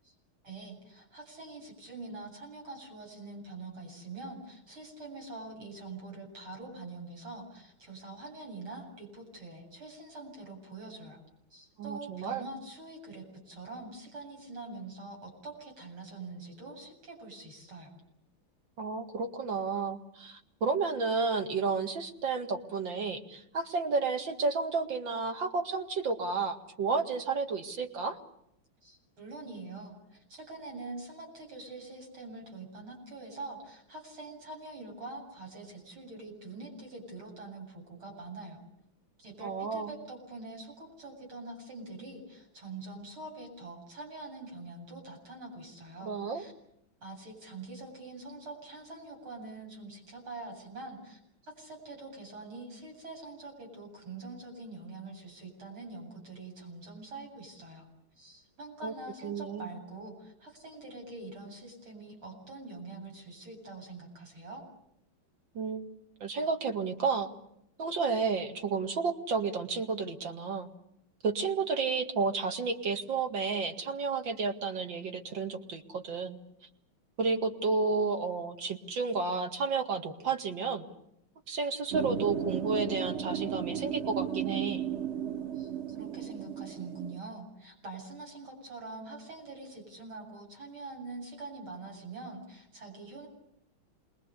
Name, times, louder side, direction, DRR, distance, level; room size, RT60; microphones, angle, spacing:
voice 1, 0.4-11.2 11.5-17.9 28.8-38.6 39.2-46.5 47.0-57.9 58.2-64.6 85.5-93.3, right 3 dB, 80° right, 1 dB, 8.9 m, -45 dB
voice 2, 11.8-12.4 18.8-28.2 39.4-39.9 46.0-46.4 58.8-58.9 59.2-59.7 65.5-65.9 66.2-67.3 67.8-70.7 71.2-76.4 77.2-80.9 81.5-84.8, right 4 dB, 60° right, 5 dB, 2.7 m, -31 dB
sound 1, 81.9-87.2, right 8 dB, 40° right, 1.2 m, -34 dB
27.5 x 22.0 x 8.2 m, 0.75 s
omnidirectional pair, 2.3 m